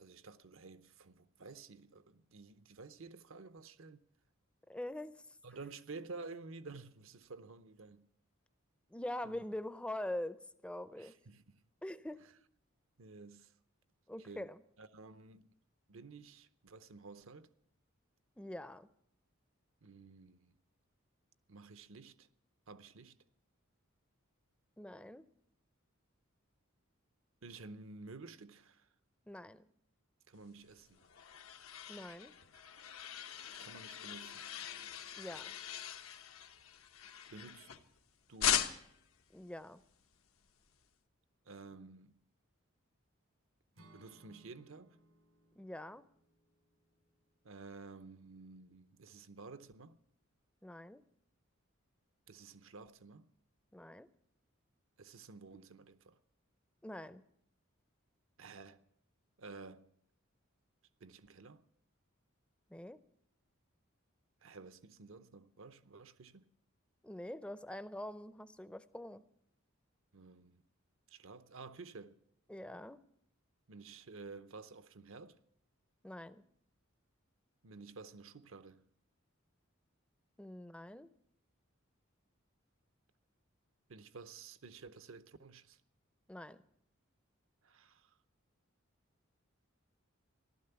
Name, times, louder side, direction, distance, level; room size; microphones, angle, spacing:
voice 1, 0.0-4.0 5.4-8.1 9.2-9.4 11.0-11.6 12.2-12.3 13.0-13.5 14.2-14.5 14.8-15.5 15.9-17.5 19.8-20.6 21.5-22.3 22.7-23.2 27.4-28.9 30.3-31.0 33.6-34.5 37.3-37.7 38.3-38.8 41.4-42.2 43.9-45.0 47.4-50.0 52.3-53.3 55.0-56.2 58.4-58.8 59.4-59.9 61.0-61.6 64.4-66.5 70.1-70.6 71.1-72.2 73.7-75.4 77.6-78.8 83.9-85.8 87.6-88.1, right 4 dB, 70° right, 0.7 m, -52 dB
voice 2, 4.7-5.1 8.9-11.1 11.8-12.2 14.1-14.6 18.4-18.9 24.8-25.3 29.3-29.6 31.9-32.3 35.2-35.5 39.3-39.8 45.6-46.0 50.6-51.0 53.7-54.1 56.8-57.2 62.7-63.0 67.0-69.2 72.5-73.0 76.0-76.4 80.4-81.1 86.3-86.6, left 1 dB, 5° left, 0.5 m, -44 dB
sound 1, 30.7-38.0 38.4-39.1, left 10 dB, 85° left, 1.0 m, -40 dB
Acoustic guitar / Strum, 43.7-47.9, right 1 dB, 85° right, 2.6 m, -66 dB
14.5 x 12.5 x 6.9 m
head